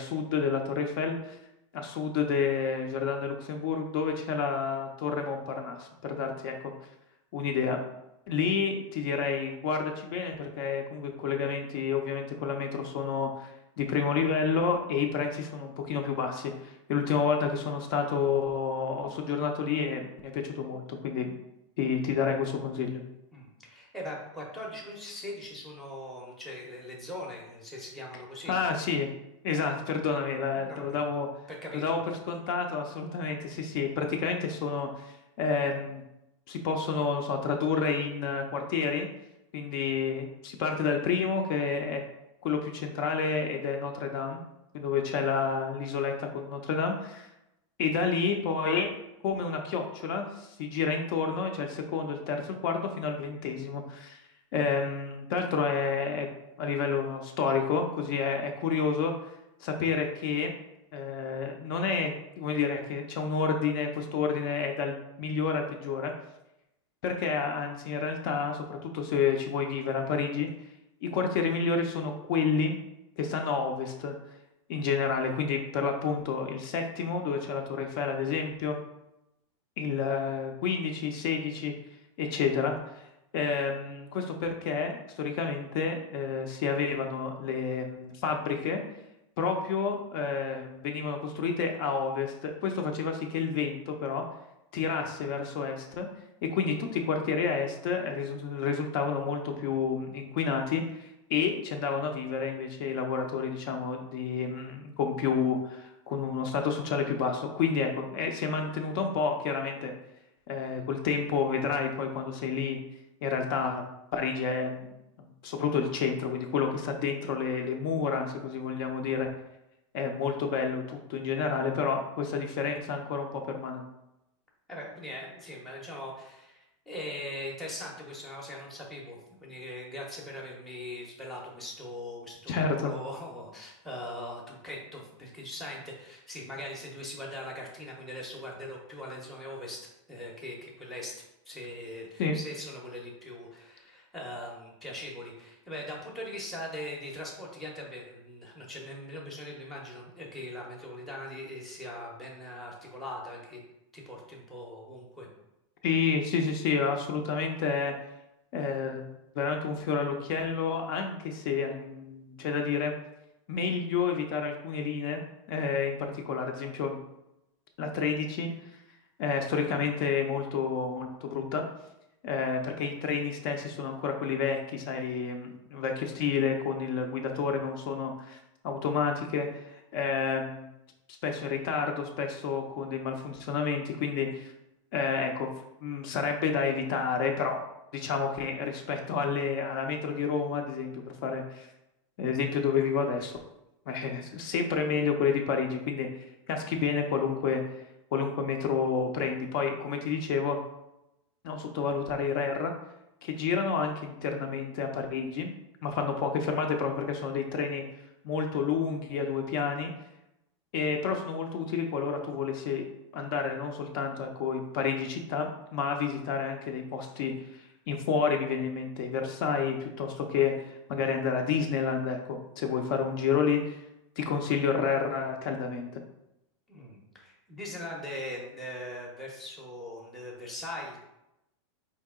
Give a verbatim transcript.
sud della Torre Eiffel, a sud del Jardin de Luxembourg, dove c'è la Torre Montparnasse, per darti ecco, un'idea. Lì ti direi guardaci bene perché comunque i collegamenti ovviamente con la metro sono di primo livello e i prezzi sono un pochino più bassi. E l'ultima volta che sono stato, ho soggiornato lì e mi è piaciuto molto, quindi ti, ti darei questo consiglio. Eh, ma quattordici, quindici, sedici sono cioè, le, le zone, se si chiamano così. Ah sì, esatto, perdonami, eh, te lo davo per lo capire. davo per scontato, assolutamente, sì sì, praticamente sono, ehm, si possono, non so, tradurre in eh, quartieri, quindi si parte dal primo che è quello più centrale ed è Notre Dame, dove c'è la- l'isoletta con Notre Dame, e da lì poi, come una chiocciola, si gira intorno e c'è il secondo, il terzo, il quarto fino al ventesimo. Ehm, tra l'altro è, è a livello storico, così è, è curioso sapere che eh, non è, come dire, che c'è un ordine, questo ordine è dal migliore al peggiore, perché anzi in realtà, soprattutto se ci vuoi vivere a Parigi, i quartieri migliori sono quelli che stanno a ovest in generale, quindi per l'appunto il settimo, dove c'è la Torre Eiffel ad esempio, il eh, quindici, sedici, eccetera. Ehm, questo perché storicamente eh, si avevano le fabbriche proprio, eh, venivano costruite a ovest. Questo faceva sì che il vento però tirasse verso est e quindi tutti i quartieri a est risu- risultavano molto più inquinati e ci andavano a vivere invece i lavoratori, diciamo, di, mh, con più, con uno stato sociale più basso. Quindi ecco, eh, si è mantenuto un po', chiaramente eh, col tempo vedrai poi quando sei lì, in realtà Parigi è soprattutto il centro, quindi quello che sta dentro le, le mura, se così vogliamo dire, è molto bello tutto in generale, però questa differenza ancora un po' permane. Eh beh, quindi è, sì, ma diciamo, è interessante, questa è una cosa che non sapevo, quindi eh, grazie per avermi svelato questo, questo Certo. piccolo eh, trucchetto, perché giustamente, sì, magari se dovessi guardare la cartina, quindi adesso guarderò più alle zone ovest eh, che, che quelle est, se, se Sì. sono quelle lì più ehm, piacevoli. E beh, da un punto di vista de- dei trasporti, che anche a me, mh, non c'è nemmeno bisogno di dirlo, immagino eh, che la metropolitana di- eh, sia ben articolata, che ti porti un po' ovunque. Sì, sì, sì, sì, assolutamente è eh, veramente un fiore all'occhiello, anche se eh, c'è da dire meglio evitare alcune linee, eh, in particolare, ad esempio la tredici è storicamente molto, molto brutta, eh, perché i treni stessi sono ancora quelli vecchi, sai, vecchio stile, con il guidatore, non sono automatiche, eh, spesso in ritardo, spesso con dei malfunzionamenti, quindi eh, ecco, mh, sarebbe da evitare, però diciamo che rispetto alle- alla metro di Roma, ad esempio, per fare l'esempio dove vivo adesso, è sempre meglio quelle di Parigi, quindi caschi bene qualunque, qualunque metro prendi. Poi, come ti dicevo, non sottovalutare i R E R che girano anche internamente a Parigi, ma fanno poche fermate proprio perché sono dei treni molto lunghi a due piani e però sono molto utili qualora tu volessi andare non soltanto ecco, in Parigi città, ma a visitare anche dei posti in fuori, mi viene in mente Versailles, piuttosto che magari andare a Disneyland, ecco, se vuoi fare un giro lì, ti consiglio il R E R caldamente. Mm. Disneyland è eh, verso eh, Versailles.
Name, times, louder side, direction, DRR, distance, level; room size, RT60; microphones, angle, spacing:
voice 1, 0.0-1.4 1.7-6.7 7.3-7.8 8.3-13.5 13.8-21.3 21.8-23.0 28.5-29.1 29.4-31.3 31.7-36.0 36.5-39.1 39.5-42.0 42.4-44.4 44.7-47.3 47.8-48.9 49.2-54.2 54.5-56.3 56.6-59.1 59.6-60.5 60.9-66.1 67.0-70.5 71.0-72.8 73.2-74.1 74.7-78.8 79.8-81.7 82.2-82.8 83.3-88.8 89.4-94.2 94.7-96.1 96.4-109.9 110.5-112.8 113.2-113.8 114.1-114.9 115.4-119.3 119.9-123.8 132.5-132.9 142.2-142.4 155.8-157.9 158.5-162.9 163.5-167.0 167.8-168.5 169.2-171.6 172.2-178.4 178.6-180.7 181.2-184.5 184.9-185.5 185.8-187.6 187.9-191.7 192.2-193.3 193.9-196.1 196.5-197.6 198.1-200.6 201.4-202.7 203.2-205.5 205.8-207.8 208.2-209.9 210.7-212.8 213.1-217.3 217.9-223.8 224.2-226.0, left 6 dB, 45° left, 3 dB, 0.5 m, -30 dB
voice 2, 23.3-28.6 30.5-31.0 31.5-32.0 124.7-139.8 140.1-141.1 141.5-153.6 153.9-155.3 226.7-231.1, left 1 dB, ahead, -4 dB, 0.6 m, -41 dB
4.6 x 2.8 x 3.5 m, 0.88 s
supercardioid pair, 165°, 16 cm